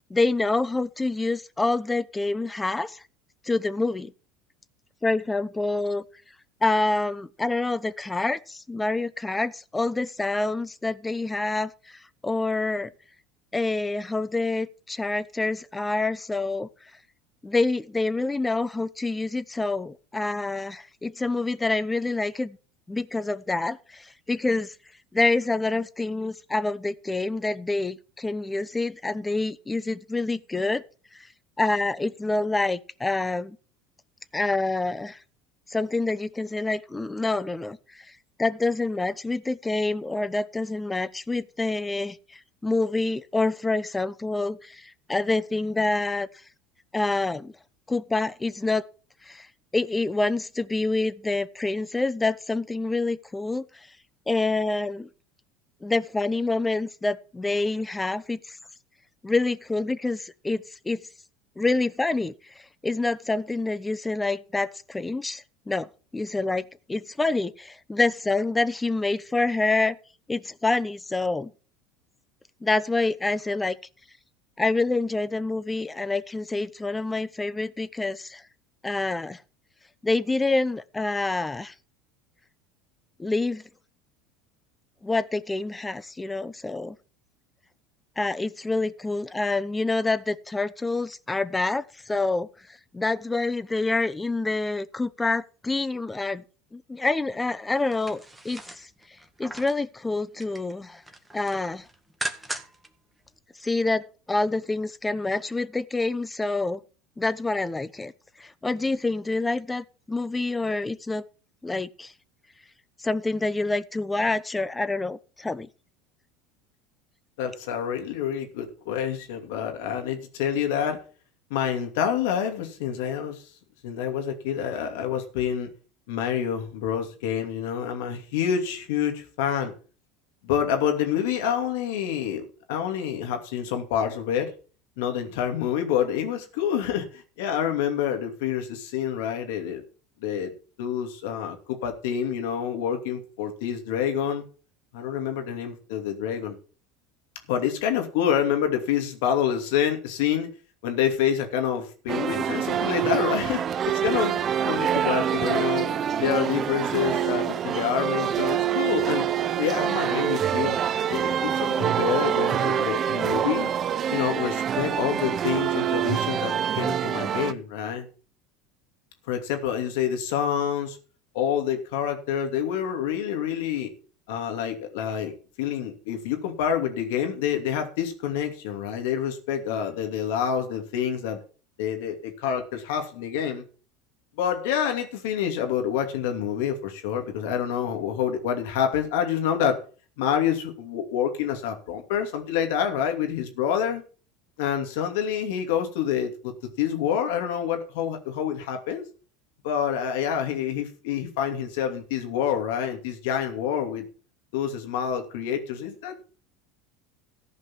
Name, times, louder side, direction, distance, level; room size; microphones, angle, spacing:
voice 1, 0.1-3.0 3.4-4.1 5.0-6.0 6.6-12.9 13.5-16.7 17.4-22.6 22.9-24.7 25.1-30.8 31.1-31.3 31.6-33.6 34.3-35.2 35.7-38.1 38.4-46.3 46.9-47.5 47.9-48.8 49.3-49.5 49.7-53.6 54.3-55.1 55.8-58.6 59.2-61.0 61.6-62.3 62.8-65.9 66.1-66.6 66.9-70.0 70.3-71.5 72.6-73.8 74.6-78.4 78.8-79.4 80.0-81.7 83.2-83.6 85.0-87.0 88.2-92.5 92.9-96.4 96.7-98.9 99.4-101.0 101.3-101.8 103.6-106.8 107.2-108.1 108.4-111.2 111.6-112.1 113.0-115.7, left 3 dB, 15° left, 0.8 m, -27 dB
sound 1, 97.8-99.8 100.2-100.7 101.0-102.9 103.2-103.3, right 1 dB, 5° right, 1.9 m, -38 dB
voice 2, 117.4-121.0 121.5-123.4 123.8-125.7 126.1-129.7 130.4-132.4 132.7-134.5 135.0-139.8 140.2-140.5 140.8-144.4 144.9-146.6 147.5-150.5 150.8-155.9 156.2-159.3 159.6-160.8 161.1-163.7 164.1-168.1 169.3-171.0 171.3-173.9 174.3-181.4 181.8-183.6 184.4-189.8 190.2-194.0 194.6-199.0 199.6-204.1 204.5-206.3, left 9 dB, 75° left, 2.7 m, -27 dB
sound 2, 152.1-167.5, right 9 dB, 40° right, 0.6 m, -26 dB
14.5 x 5.3 x 7.2 m
hypercardioid pair, 90°, 0 cm